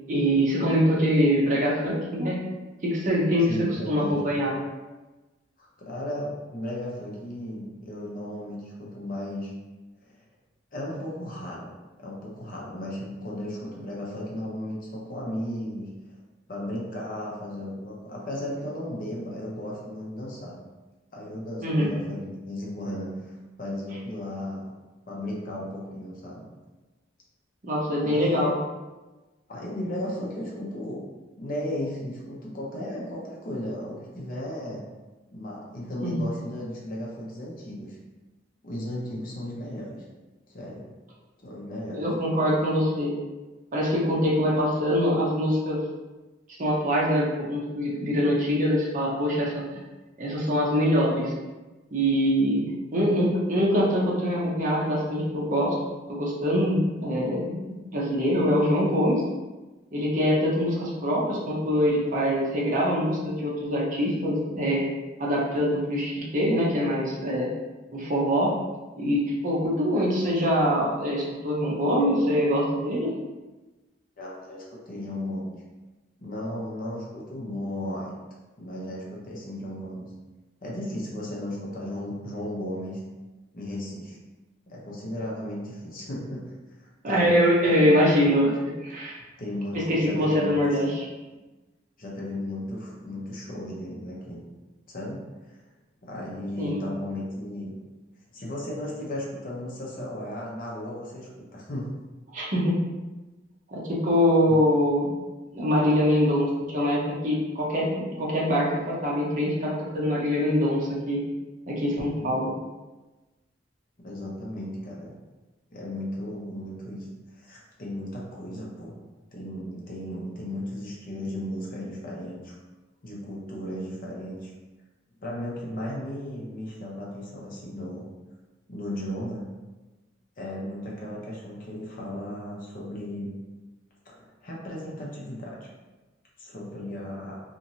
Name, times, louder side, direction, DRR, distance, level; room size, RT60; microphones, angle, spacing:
voice 1, 0.1-2.4 2.8-3.5 3.9-4.5 21.6-21.9 27.6-28.5 36.0-36.2 41.9-43.1 43.7-45.8 46.6-49.8 50.2-51.3 51.9-52.7 52.9-55.8 56.1-59.2 59.9-64.8 65.2-67.5 67.9-68.5 69.0-73.1 87.0-88.6 88.8-89.2 89.7-91.1 96.6-96.8 102.3-102.7 103.7-105.1 105.5-111.2 111.7-112.5, equal, 45° right, -5 dB, 0.7 m, -24 dB
voice 2, 3.5-4.4 5.6-9.5 10.0-10.1 10.7-11.7 12.0-16.2 16.5-20.6 21.1-24.7 25.1-26.5 28.0-28.5 29.5-31.0 31.4-34.9 35.3-38.0 38.6-40.0 40.5-40.9 41.4-42.1 74.2-75.5 76.2-78.1 78.6-80.1 80.6-83.0 83.5-84.2 84.7-86.4 86.8-87.9 89.4-90.8 92.0-94.4 94.9-95.2 95.5-95.6 96.0-97.8 98.3-101.9 104.5-104.6 112.1-112.4 114.0-115.1 115.7-118.9 119.3-122.5 123.0-124.5 125.2-128.0 128.7-129.4 130.4-133.3 134.0-135.7 136.4-137.4, left 1 dB, 50° left, -4 dB, 0.8 m, -35 dB
3.0 x 2.5 x 2.7 m, 1.2 s
head